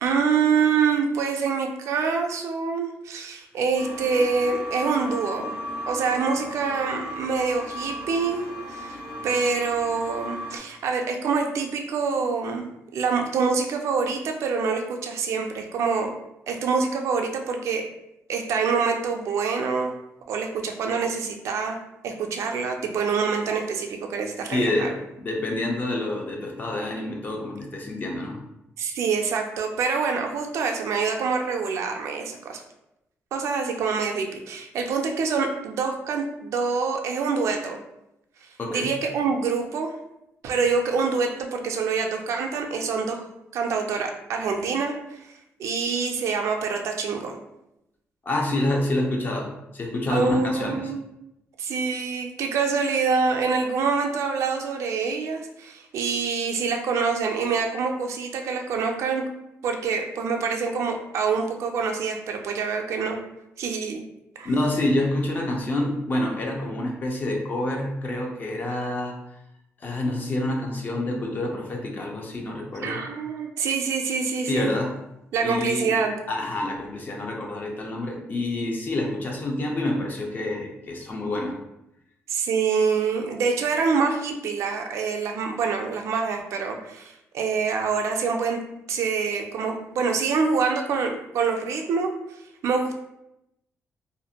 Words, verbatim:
Mm, pues en mi caso, este, es un dúo. O sea, es música medio hippie, pero, a ver, es como el típico, la, tu música favorita, pero no la escuchas siempre. Es como, es tu música favorita porque está en un momento bueno, o la escuchas cuando necesitas escucharla, tipo en un momento en específico que necesitas Sí, relajar. de- dependiendo de, lo, de tu estado de ánimo y todo, como te estés sintiendo, ¿no? Sí, exacto. Pero bueno, justo eso, me ayuda como a regularme y esas cosas. Cosas así como medio hippie. El punto es que son dos, can- dos, es un dueto. Ok, Diría que un grupo, pero digo que un dueto porque solo ellas dos cantan y son dos cantautoras argentinas y se llama Perota Chingó. ah, sí, la, sí la he escuchado, sí he escuchado algunas canciones. Oh, sí, qué casualidad. En algún momento he hablado sobre ellas y sí las conocen y me da como cosita que las conozcan porque pues me parecen como aún un poco conocidas, pero pues ya veo que no. Jiji. No, sí, yo escuché una canción, bueno, era como una especie de cover, creo que era, ah, no sé si era una canción de cultura profética, algo así, no recuerdo. Sí, sí, sí, sí, Sí, sí. ¿verdad? La Y, complicidad. ajá, la complicidad, no recuerdo ahorita el nombre. Y sí, la escuché hace un tiempo y me pareció que, que son muy buenas. Sí, de hecho eran más hippies las, eh, las, bueno, las magas, pero eh, ahora sí han buen, se, como, bueno, siguen jugando con, con los ritmos. Me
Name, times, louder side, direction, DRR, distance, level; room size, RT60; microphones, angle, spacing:
voice 1, 0.0-5.5 5.9-9.0 9.2-16.1 16.5-17.8 18.3-20.0 20.3-24.9 28.8-32.6 33.3-37.8 38.7-39.9 40.4-43.2 43.5-45.2 45.6-47.4 50.1-51.0 51.6-59.2 59.6-63.2 63.6-64.0 64.4-64.5 72.8-74.7 75.3-76.1 82.3-88.6 88.9-92.1 92.6-93.0, right 5 dB, 75° right, 3 dB, 0.4 m, -26 dB
sound 1, 3.8-10.6, equal, 80° left, 0.8 m, -35 dB
voice 2, 24.5-28.4 38.6-38.9 48.2-50.9 64.4-69.1 69.8-73.0 74.5-75.0 75.4-75.9 76.3-81.6, left 1 dB, 35° left, 0 dB, 0.5 m, -27 dB
2.5 x 2.4 x 2.8 m, 0.87 s
cardioid pair, 130°, 5 cm